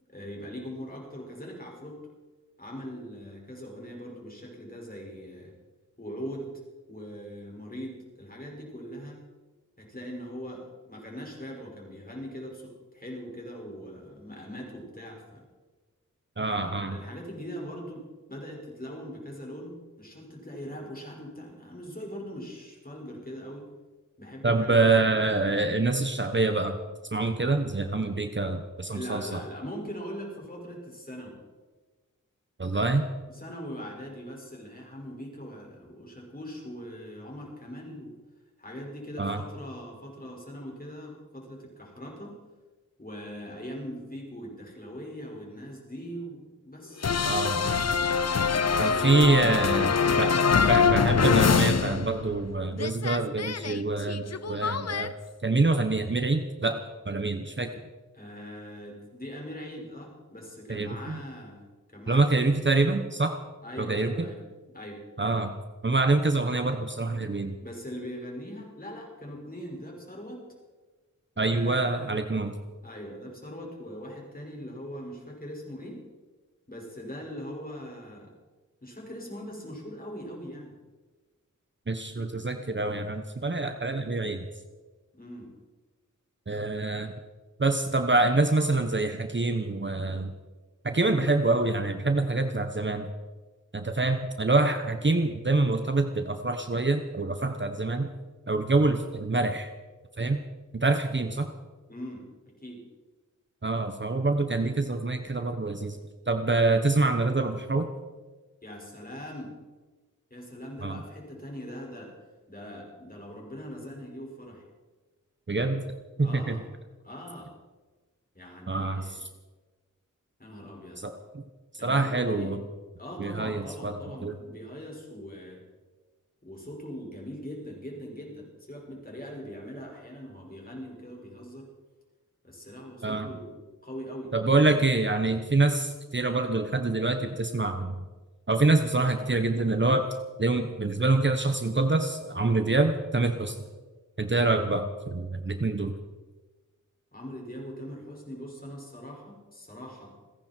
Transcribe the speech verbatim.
آه، يبقى ليه جمهور اكتر. وكذلك عفروتو عمل آه، كذا اغنيه برضو بالشكل ده، زي آه، وعود ومريض. الحاجات دي كلها هتلاقي ان هو ما غناش راب، هو كان بيغني كده بصوت حلو كده ومقامات وبتاع. ف- اه اه. فالحاجات الجديده برضو بدات تتلون بكذا لون، مش شرط تلاقي راب وشعبي بتاع. انا مش زوي برضو، مش فالجر كده قوي، بحب طب الحاجات ال... آه الناس الشعبية بقى تسمعهم كده زي حمو بيكا، عصام لا لا صاصة؟ لا، ممكن اقول لك في فتره الثانوي، والله. ثانوي واعدادي، بس اللي هي حمو بيكا و- وشاكوش وعمر كمال. الحاجات دي كده في اه فترة فترة ثانوي كده، فترة الكحرطة وأيام فيجو والدخلوية والناس دي بس. اه. كان في آه ب- ب- بحب الأغنية بتاعت برضه This ويز has been جارلز، a teachable moment. وكان مين مغنيها؟ أمير عيد؟ لا ولا مين، مش فاكر. آه دي أمير عيد، اه بس كان كايروكي. معاه كان معاه لما كايروكي واحد. تقريبا، صح؟ هو أيوه أيوه كايروكي؟ أيوه أيوه. اه، هم عليهم كذا أغنية برضه بصراحة حلوين. بس اللي بيغنيها لا لا، كانوا اتنين، ده بثروت و أيوه عليك نور. ايوه ده بثروت، وواحد تاني اللي هو مش فاكر اسمه ايه. بس ده اللي هو مش فاكر اسمه ايه، بس مشهور قوي قوي يعني. مش متذكر أوي يعني، بس بلاقي حاليا أمير عيد. امم. آه. بس طب الناس مثلا زي حكيم، وحكيم انا بحبه قوي يعني، بحب الحاجات بتاعت زمان. انت فاهم اللي هو حكيم دايما مرتبط بالافراح شويه، او الافراح بتاعت زمان، او الجو الف- المرح. أنت فاهم؟ انت عارف حكيم صح؟ امم اكيد. اه، فهو برضو كان ليه كذا اغنيه كده برضو لذيذ. طب آه، تسمع عن رضا البحراوي؟ يا سلام، يا سلام، ده بقى اه، في حتة تانية. ده ده ده ده لو ربنا رزقني هجيبه في فرحي. بجد. اه اه يعني. اه. يا نهار ابيض. ص- صراحه الراجل حلو. رايق. اه طبعا بيهيص طبعا برضو طبعا، كده. بيهيص و... وصوته جميل جدا جدا جدا. سيبك من التريقة اللي بيعملها احيانا وهو بيغني وكده وبيهزر، بس لا، هو اه. صوته قوي قوي. طب بقول لك ايه، يعني في ناس كتيره برضو لحد دلوقتي بتسمع، او في ناس بصراحه كتيره جدا اللي هو ليهم بالنسبه لهم كده شخص مقدس، عمرو دياب، تامر حسني. انت ايه رايك بقى في الاثنين دول؟ عمرو دياب وتامر حسني، بص انا الصراحه الصراحه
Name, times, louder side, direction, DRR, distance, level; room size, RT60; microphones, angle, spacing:
voice 1, 0.1-2.0 2.6-5.5 6.0-9.2 9.8-15.4 16.5-23.7 24.2-25.2 28.9-31.4 33.3-38.2 38.6-42.4 43.0-47.1 48.3-50.9 58.1-62.4 63.6-64.4 64.7-65.0 67.6-70.5 71.4-72.2 72.8-76.0 76.7-78.3 78.8-80.7 85.1-85.5 101.9-102.8 108.6-109.6 110.3-112.1 112.5-114.6 116.2-116.6 117.0-117.5 118.3-119.1 120.4-121.0 121.8-122.5 123.0-125.6 126.4-131.7 132.4-134.7 147.1-150.4, equal, 30° left, -1 dB, 5.6 m, -41 dB
voice 2, 16.4-17.0 24.4-26.8 27.1-29.4 32.6-33.1 39.2-39.4 47.2-47.9 48.8-50.3 50.7-55.1 55.4-56.8 57.0-57.7 60.7-61.2 62.1-63.3 63.8-64.3 65.2-65.5 65.8-67.6 71.4-72.6 81.9-84.5 86.5-87.1 87.6-90.3 90.8-93.1 93.7-98.1 98.5-99.7 100.2-100.4 100.7-101.5 103.6-106.0 106.3-107.9 110.8-111.0 115.5-115.9 116.2-116.6 118.7-119.3 121.0-121.4 121.8-122.6 123.2-124.4 133.0-133.3 134.3-138.0 138.5-140.1 140.4-143.6 144.2-145.9, right 3 dB, 35° right, 7 dB, 1.1 m, -26 dB
sound 1, 47.0-52.5 52.8-55.1, left 6 dB, 55° left, 0.7 m, -24 dB
29.5 x 10.5 x 4.5 m, 1.3 s
wide cardioid pair, 70°, 32 cm